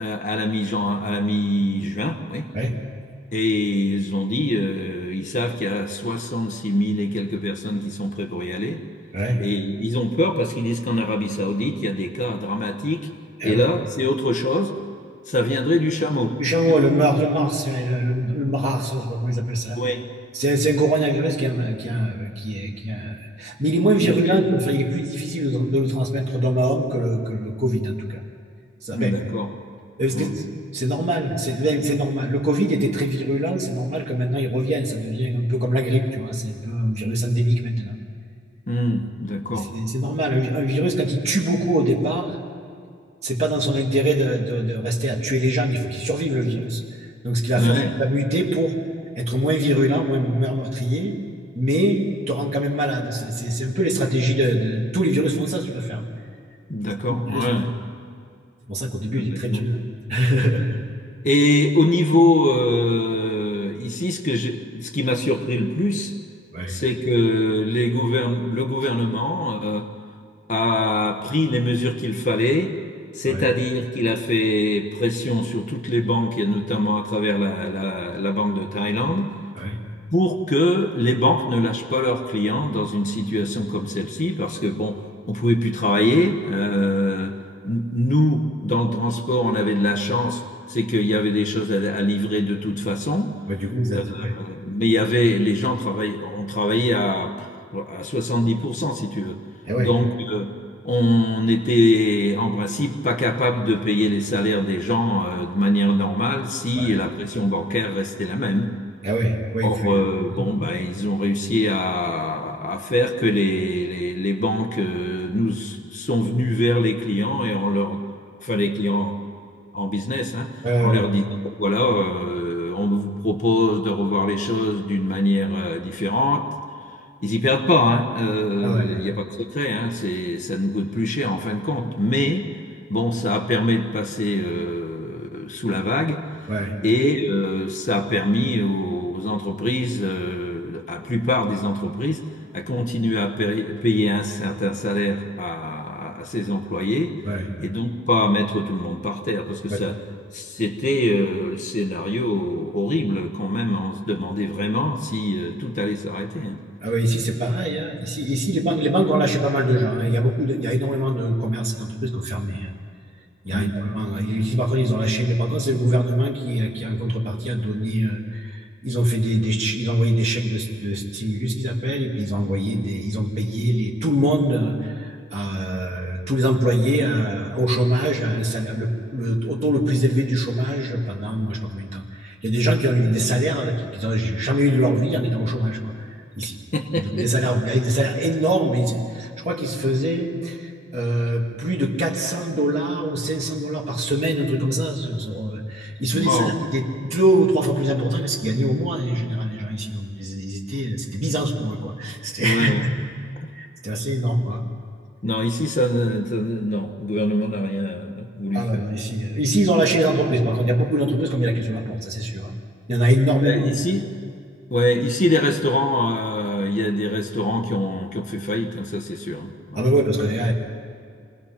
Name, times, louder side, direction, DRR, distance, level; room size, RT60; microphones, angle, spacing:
voice 1, 0.0-2.5 3.3-8.8 9.4-13.1 13.4-14.7 15.3-16.3 16.7-16.8 19.8-20.0 24.0-24.5 28.9-29.5 30.1-30.3 38.7-39.7 47.6-47.9 56.7-57.7 59.2-59.6 60.6-60.7 61.2-66.1 66.7-69.9 70.5-72.7 73.1-79.3 80.1-87.4 87.6-90.4 90.7-93.3 93.9-97.3 97.7-99.4 99.8-100.5 100.8-108.7 109.6-118.0 118.4-119.2 119.7-120.5 120.8-121.3 121.6-126.4 127.2-132.5 132.9-136.2 136.8-142.2 142.5-147.1 147.6-149.9 150.3-156.6 163.5-163.8 186.7-187.5 196.1-196.5 202.4-202.8 205.2-208.9 213.4-214.0 214.7-219.8, left 1 dB, 45° left, 5 dB, 1.2 m, -23 dB
voice 2, 13.4-13.7 16.4-19.8 20.3-28.2 28.8-29.1 30.0-30.4 30.7-38.0 39.5-42.4 43.2-46.8 47.2-48.8 49.2-51.2 51.5-56.0 57.1-57.6 58.7-60.8 66.5-66.8 73.3-73.5 79.6-79.8 93.5-94.3 99.7-99.9 106.8-106.9 109.0-110.0 110.3-110.6 120.6-121.0 128.6-128.9 136.5-136.8 147.2-147.5 149.7-149.8 156.8-162.7 163.4-186.6 187.0-202.9 203.5-204.6 208.5-212.5 212.9-213.7 219.7-220.5, right 1 dB, 35° right, -2 dB, 2.4 m, -23 dB
27.0 x 19.5 x 5.9 m, 2.3 s
head